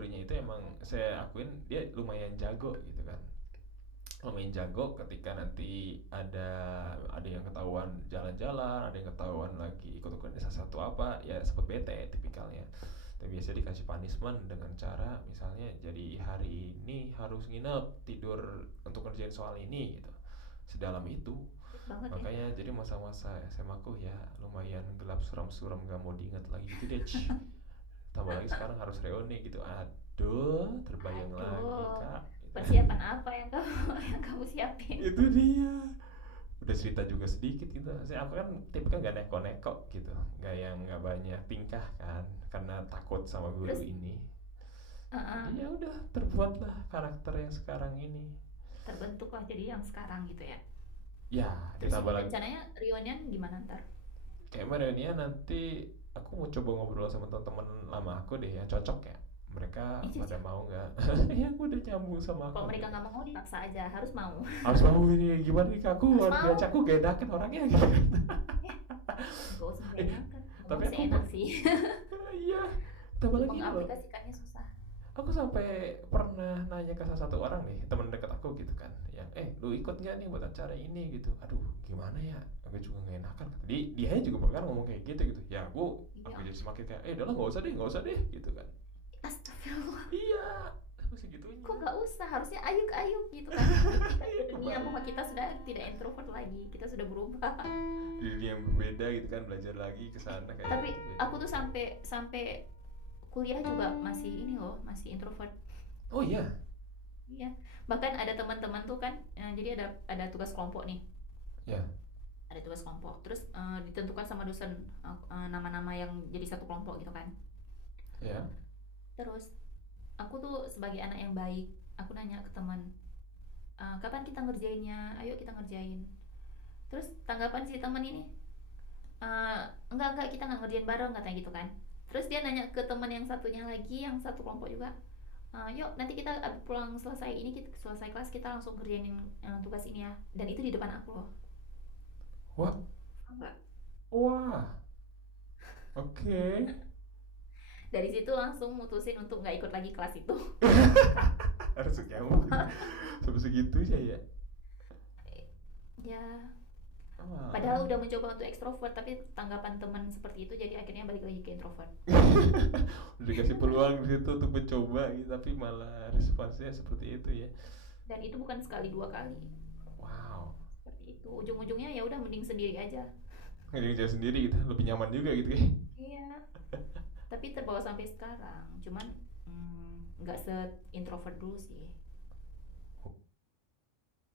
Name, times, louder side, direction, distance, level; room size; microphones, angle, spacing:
voice 1, 0.0-3.3 4.2-12.1 12.3-20.0 20.3-27.3 28.1-29.9 30.2-33.0 33.9-34.2 35.0-44.3 44.7-45.0 45.3-48.3 48.7-49.0 51.3-52.3 54.5-55.8 56.3-59.1 59.5-62.9 64.6-68.4 69.2-70.2 70.5-71.2 72.1-73.9 75.2-85.9 86.4-88.7 90.1-90.7 91.0-91.8 93.5-94.9 98.0-101.5 106.1-106.6 111.7-111.9 118.2-118.5 142.6-142.7 144.1-144.8 146.0-146.8 150.6-154.2 157.2-157.9 162.1-167.9 170.0-170.5 173.7-175.7 183.0-183.1, right 4 dB, 70° right, 0.9 m, -32 dB
voice 2, 21.9-22.6 26.7-27.4 28.3-28.7 31.0-32.1 32.5-35.1 43.6-43.8 45.1-45.6 48.9-50.6 51.8-53.8 60.0-60.4 62.5-64.9 66.3-66.6 68.6-68.7 69.6-72.0 73.3-73.7 74.2-74.9 79.8-79.9 86.2-86.5 89.2-90.1 91.6-93.7 94.4-97.7 100.3-100.4 100.7-102.6 103.3-105.8 107.3-111.0 112.5-117.3 119.2-119.4 120.2-121.6 122.0-122.9 123.8-126.1 126.9-128.3 129.2-131.7 132.1-134.9 135.5-141.3 143.3-143.5 145.6-145.9 147.6-150.5 151.1-151.2 152.1-152.6 155.3-155.4 156.0-156.5 157.5-161.9 163.3-163.7 168.1-170.6 171.0-173.8 176.0-176.4 177.3-179.1 179.5-180.7 180.9-181.9, left 4 dB, 85° left, 1.1 m, -38 dB
sound 1, 94.7-96.5 97.6-99.1 100.6-102.2 103.6-104.7, left 3 dB, 60° left, 0.9 m, -42 dB
2.7 x 2.2 x 3.5 m
omnidirectional pair, 1.4 m